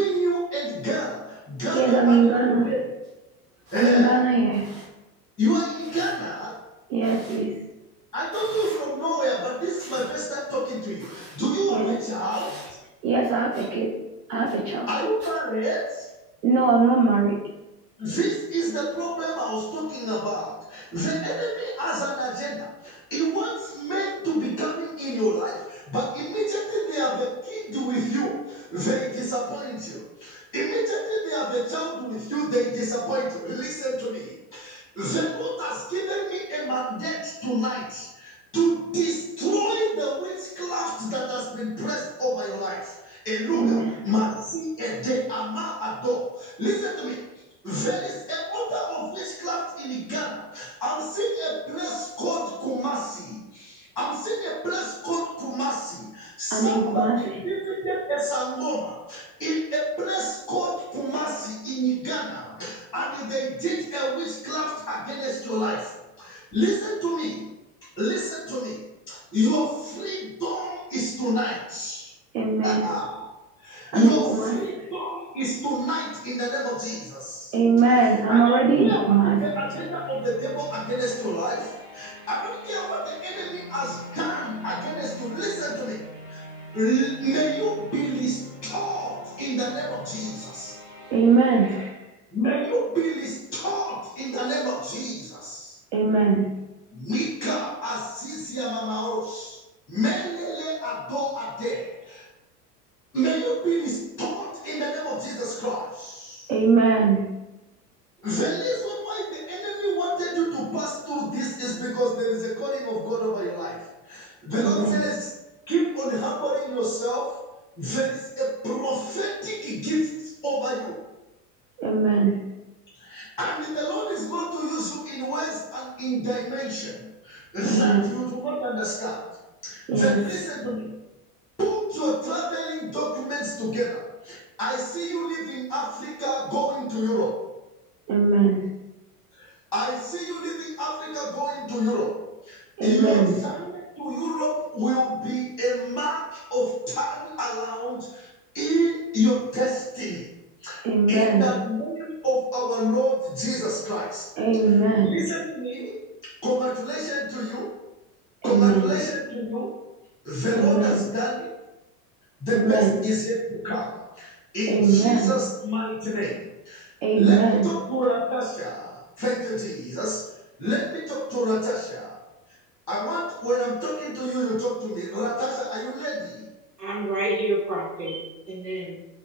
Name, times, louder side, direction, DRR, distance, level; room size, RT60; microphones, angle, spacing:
voice 1, 0.0-2.9 3.7-4.4 5.4-6.6 8.1-12.8 14.9-16.1 18.0-47.3 47.6-67.5 68.0-72.1 72.6-73.3 73.6-77.6 77.9-86.5 86.7-90.8 92.3-95.8 96.9-99.6 99.9-102.3 103.1-106.5 108.2-115.3 115.7-117.5 117.8-121.1 122.9-129.4 129.6-131.0 131.6-137.4 139.3-148.3 148.5-150.3 150.6-154.3 154.6-157.7 158.4-159.7 160.2-161.5 162.4-166.9 167.1-172.2 172.9-176.5, right 1 dB, 10° left, -7 dB, 0.7 m, -28 dB
voice 2, 1.7-2.7 3.7-4.6 6.9-7.5 11.7-12.0 13.0-13.9 14.3-14.9 16.4-17.4 43.5-43.9 56.5-57.2 72.3-72.9 73.9-74.6 77.5-79.4 91.1-92.0 95.9-96.4 106.5-107.2 114.6-115.0 121.8-122.4 127.6-128.0 129.9-130.2 138.1-138.6 142.8-143.4 150.8-151.5 154.4-155.1 158.4-158.9 160.5-161.0 162.5-162.9 164.7-165.3 167.0-167.7, right 4 dB, 55° right, -1 dB, 0.5 m, -20 dB
sound 1, 3.0-3.1 3.6-3.9 4.4-4.9 5.8-6.2 7.0-7.4 8.3-8.8 9.7-10.1 11.0-11.4 12.3-12.7 13.5-13.7 14.5-14.6 15.2-15.3, right 1 dB, 30° right, 1.1 m, -44 dB
sound 2, 78.6-91.9, left 2 dB, 5° right, 1.1 m, -42 dB
voice 3, 176.8-179.0, right 1 dB, 85° right, -5 dB, 0.9 m, -28 dB
2.4 x 2.3 x 2.3 m, 0.99 s
figure-of-eight pair, 80°, 48 cm